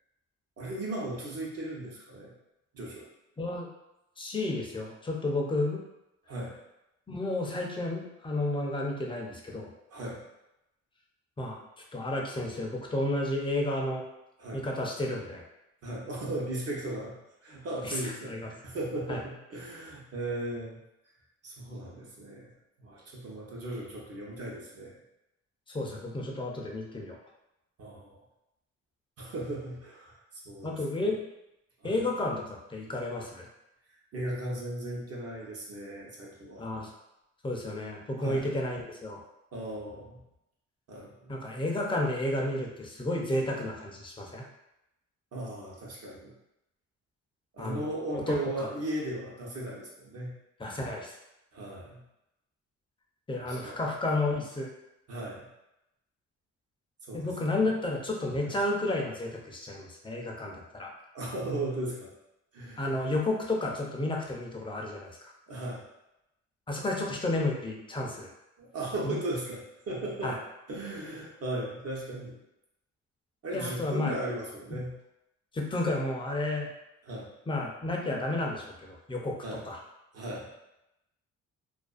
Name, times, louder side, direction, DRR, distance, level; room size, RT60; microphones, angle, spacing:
voice 1, 0.6-2.3 2.7-3.1 6.3-6.5 9.9-10.2 14.4-14.6 15.8-17.2 17.4-20.8 21.4-22.5 22.8-25.0 27.8-28.2 29.2-31.0 31.8-32.0 34.1-36.6 38.2-38.5 39.5-40.2 40.9-41.4 45.3-46.3 47.5-50.3 51.5-52.0 53.4-53.8 55.1-55.5 57.1-57.6 58.4-58.6 61.1-62.1 62.5-63.0 65.5-65.8 68.6-69.6 69.9-70.3 70.7-72.4 73.4-74.9 77.0-77.3 79.4-79.6 80.1-80.5, right 1 dB, 55° right, -4 dB, 0.8 m, -37 dB
voice 2, 3.4-3.7 4.2-5.8 7.1-9.7 11.4-11.6 11.9-14.0 14.5-15.4 17.8-18.5 19.1-19.2 25.7-27.2 30.6-31.2 31.8-33.5 36.6-36.9 37.4-39.2 41.3-44.4 47.6-47.8 48.1-48.7 50.6-51.1 53.3-54.7 57.1-60.9 62.8-65.3 66.7-68.3 69.0-69.2 70.2-70.4 73.5-74.1 75.5-76.7 77.5-79.4 79.7-79.8, left 2 dB, 15° left, -1 dB, 0.5 m, -31 dB
2.5 x 2.2 x 2.4 m, 0.88 s
cardioid pair, 90°, 30 cm